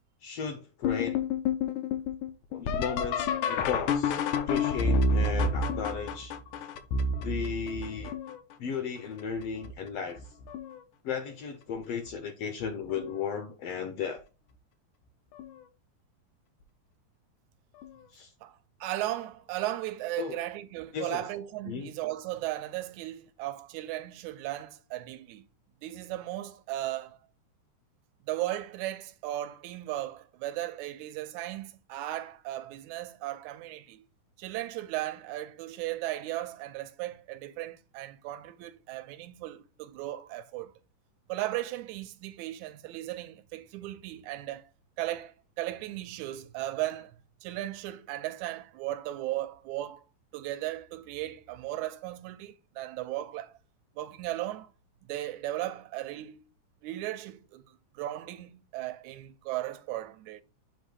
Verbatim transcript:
should create moments to pause, appreciate, and acknowledge the beauty in learning and life. Gratitude completes education with warmth and depth. Along along with uh, So gratitude, this is collaboration me. is also the another skill of children should learn uh, deeply. This is the most uh, the world threats or teamwork, whether it is a science, art, a business, or community. Children should learn uh, to share the ideas and respect a different and contribute a meaningful to grow effort. Collaboration teaches the patience, listening, flexibility, and collect, collecting issues uh, when children should understand what the wo- work together to create a more responsibility than the work li- working alone. They develop a real leadership uh, grounding uh, in correspondent.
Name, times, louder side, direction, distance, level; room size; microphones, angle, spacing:
voice 1, 0.2-1.2 2.5-6.3 7.2-8.1 8.6-10.3 11.0-14.2 18.1-18.3 20.2-20.4 20.9-21.2 21.7-21.9, left 6 dB, 75° left, 1.5 m, -35 dB
sound 1, 0.8-8.5 9.2-9.7 10.2-10.8 12.1-12.2 12.9-13.2 15.4-15.5 17.8-17.9, left 3 dB, 90° left, 2.2 m, -29 dB
voice 2, 18.4-25.5 25.8-27.2 28.3-34.1 34.4-40.7 41.3-44.6 45.0-47.2 47.4-50.0 50.3-53.5 54.0-54.7 55.1-56.5 56.8-60.4, right 15 dB, 80° right, 1.9 m, -36 dB
7.8 x 2.6 x 4.8 m
omnidirectional pair, 3.4 m